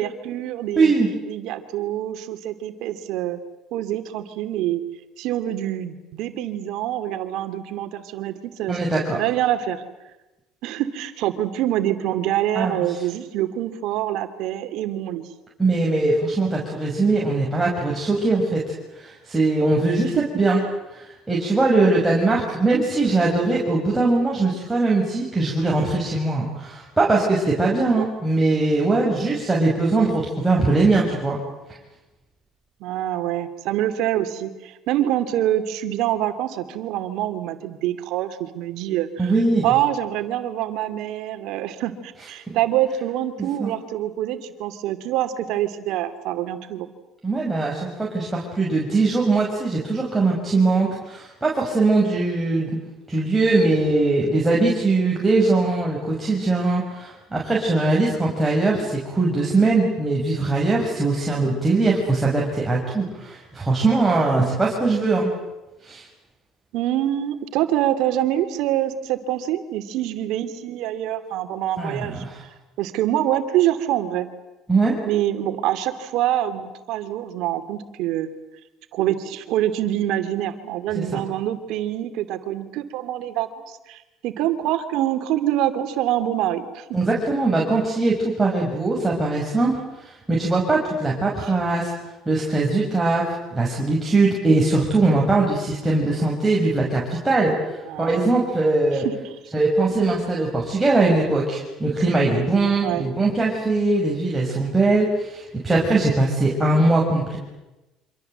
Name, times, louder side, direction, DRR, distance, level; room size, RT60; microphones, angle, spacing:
voice 1, 0.0-0.9 1.3-3.4 3.7-4.8 5.2-8.8 9.1-9.8 10.6-15.2 27.8-28.1 32.8-39.3 39.6-46.9 66.7-72.2 72.8-74.3 75.0-78.3 78.9-86.8 97.9-98.3 98.9-99.4 102.8-103.1, right 12 dB, 75° right, 8 dB, 2.7 m, -25 dB
voice 2, 0.8-1.1 8.7-9.2 12.5-12.8 15.6-18.6 18.9-20.6 20.9-31.4 39.2-39.7 42.5-42.6 43.6-43.7 47.2-52.7 53.1-65.3 65.8-66.1 71.8-72.4 74.7-75.0 81.1-81.2 86.9-91.9 92.3-97.5 98.0-99.1 99.5-107.4, right 3 dB, 15° right, -3 dB, 6.2 m, -21 dB
28.0 x 26.0 x 8.1 m, 1.0 s
supercardioid pair, 95°, 0 cm